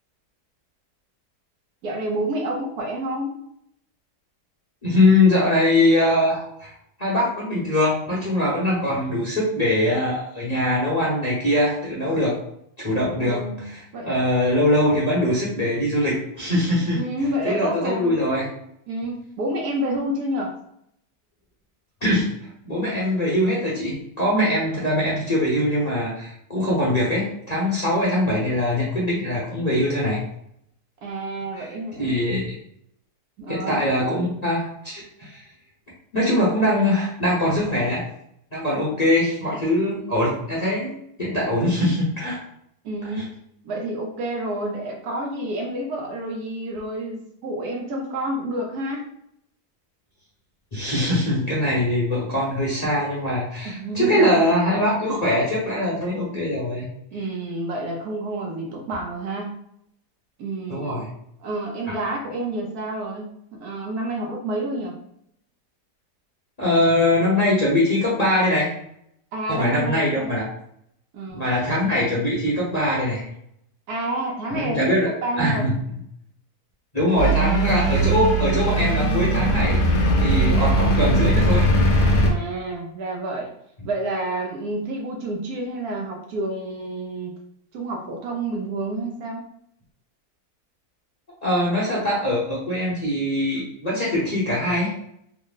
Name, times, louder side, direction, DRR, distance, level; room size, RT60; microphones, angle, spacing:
voice 1, 1.8-3.3 13.2-13.6 13.9-14.3 16.9-18.2 18.9-20.5 31.0-32.2 33.4-33.9 42.8-43.4 43.6-49.1 53.6-54.5 55.1-55.2 57.1-59.5 60.4-60.9 61.4-64.9 69.3-70.4 71.1-71.4 73.9-74.9 75.2-75.7 77.1-77.4 77.9-78.3 80.5-80.7 82.2-83.5 83.8-87.3 87.7-89.5, right 1 dB, 70° right, 0 dB, 1.2 m, -29 dB
voice 2, 4.8-6.7 7.0-12.3 12.8-17.0 17.4-18.5 22.0-22.3 22.6-30.2 31.5-31.7 32.0-32.5 33.5-35.4 36.1-38.0 38.5-42.4 43.2-43.3 50.7-56.9 60.7-61.1 61.9-62.0 66.6-68.7 69.5-70.4 71.3-73.2 74.5-75.1 75.4-75.7 76.9-79.8 80.2-81.7 91.4-94.9, left 1 dB, 30° left, -7 dB, 0.9 m, -22 dB
sound 1, 77.2-82.3, right 1 dB, 65° left, 0.5 m, -19 dB
3.6 x 2.0 x 3.8 m, 0.72 s
omnidirectional pair, 1.8 m